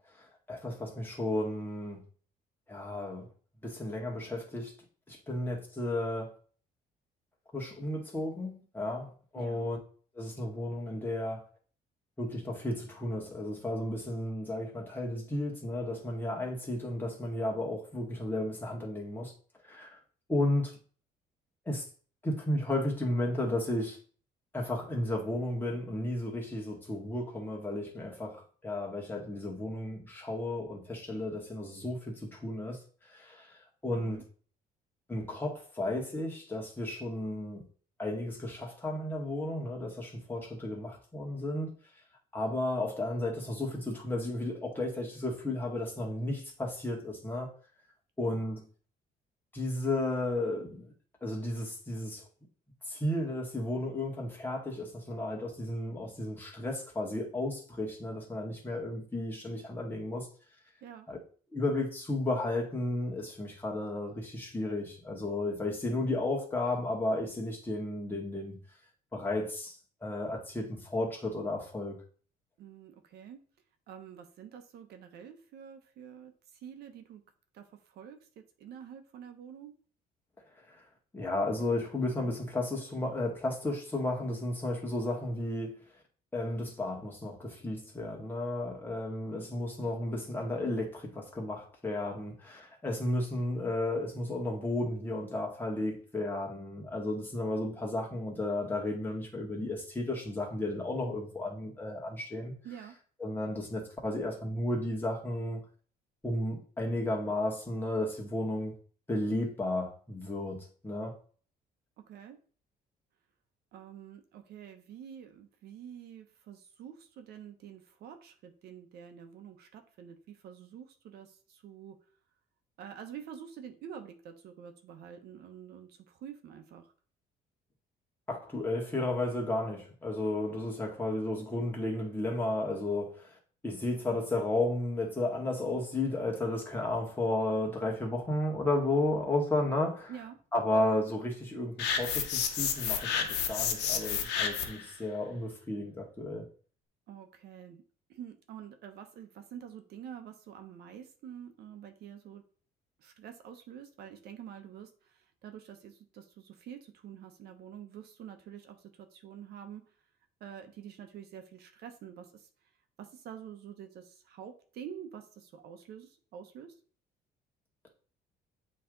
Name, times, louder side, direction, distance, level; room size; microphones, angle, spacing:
voice 1, 0.2-2.0 2.7-3.3 3.6-4.7 5.1-6.3 7.5-9.8 10.1-11.4 12.2-19.3 19.6-20.0 20.3-20.8 21.7-21.8 22.2-24.0 24.5-34.2 35.1-37.6 38.0-41.7 42.3-47.5 48.2-48.7 49.5-50.9 51.2-52.2 52.8-60.3 61.1-61.2 61.5-68.6 69.1-72.0 80.7-80.8 81.1-85.7 86.3-102.5 103.2-105.6 106.2-108.7 109.1-111.1 128.3-133.3 133.6-140.1 140.5-146.4, left 1 dB, 10° left, 2.0 m, -33 dB
voice 2, 9.4-9.7 33.9-34.2 60.8-61.1 72.6-73.4 73.9-77.2 77.5-78.2 78.6-79.7 102.6-102.9 112.1-112.4 113.7-122.0 122.8-126.9 140.1-140.4 147.1-147.8 148.1-152.4 153.0-159.8 160.4-162.5 163.0-166.8, right 9 dB, 70° right, 1.0 m, -47 dB
sound 1, 141.8-144.9, left 7 dB, 85° left, 1.1 m, -31 dB
7.9 x 3.3 x 3.9 m
cardioid pair, 110°, 17 cm